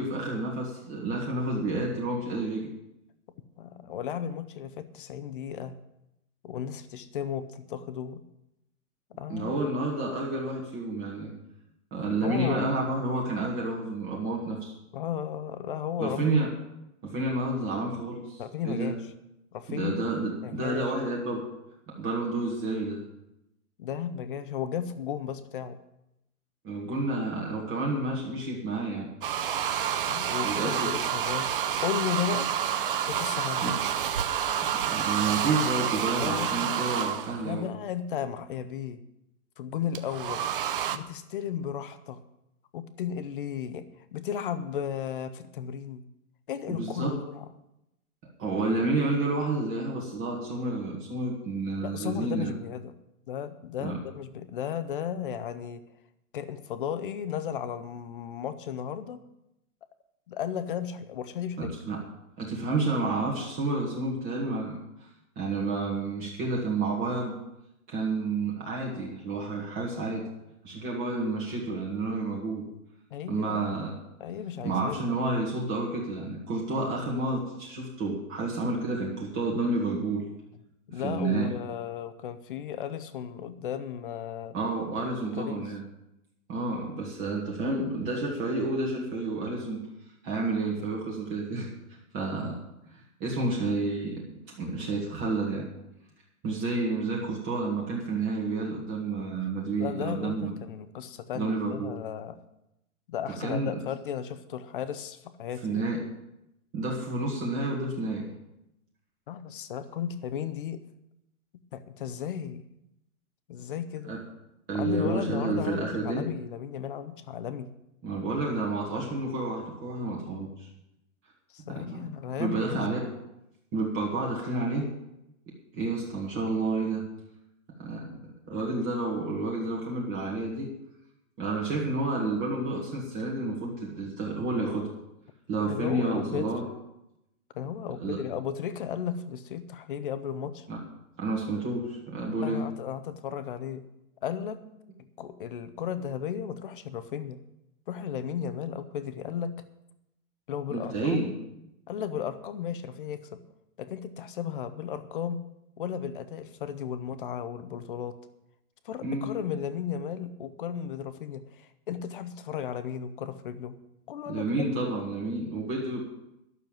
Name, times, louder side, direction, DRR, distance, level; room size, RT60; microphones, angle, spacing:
voice 1, 0.0-2.7 9.3-11.3 11.9-14.7 16.0-16.5 17.0-18.9 19.7-21.4 21.9-23.0 26.6-29.1 30.4-30.9 33.6-33.7 34.7-37.6 46.7-47.2 48.4-52.5 53.8-53.9 61.6-62.0 62.4-64.8 65.3-67.3 67.9-70.3 70.6-72.7 73.3-73.9 74.6-80.2 81.0-81.5 84.5-85.8 86.5-89.8 90.2-91.7 92.1-92.6 93.2-94.2 94.6-95.7 96.4-100.5 101.3-101.9 103.4-103.8 105.6-106.0 106.7-108.3 114.1-114.2 114.7-116.2 118.0-120.7 121.7-122.0 122.4-123.1 123.7-124.9 125.7-127.1 127.8-128.1 128.5-130.7 131.4-134.9 135.5-136.6 138.0-138.2 140.7-140.8 141.2-142.6 150.7-151.3 159.0-159.3 164.2-166.0, right 2 dB, 20° right, -2 dB, 1.8 m, -30 dB
voice 2, 3.6-5.8 6.4-8.2 9.2-9.5 12.2-12.7 14.9-16.3 18.4-19.0 19.5-20.1 20.4-20.9 23.8-25.8 30.1-32.5 33.1-33.8 36.2-36.8 37.4-39.0 39.6-40.5 40.9-42.2 42.7-46.0 46.5-47.4 51.8-52.9 53.3-55.8 56.3-59.2 60.3-61.7 73.1-73.6 74.2-75.2 80.9-84.5 85.4-85.7 99.8-102.4 103.1-105.8 109.3-110.8 111.7-112.6 113.5-114.2 114.7-117.7 121.5-122.9 135.7-136.5 137.5-140.7 142.4-143.9 144.2-144.6 145.2-147.4 147.9-149.6 150.5-151.3 151.9-153.4 153.8-155.4 155.8-158.2 158.8-163.8 164.1-164.4 164.8-165.1, left 8 dB, 35° left, 12 dB, 0.9 m, -35 dB
sound 1, 29.2-37.5 39.9-41.0, right 9 dB, 40° right, 0.6 m, -29 dB
12.0 x 6.8 x 9.0 m, 0.86 s
hypercardioid pair, 170°, 43 cm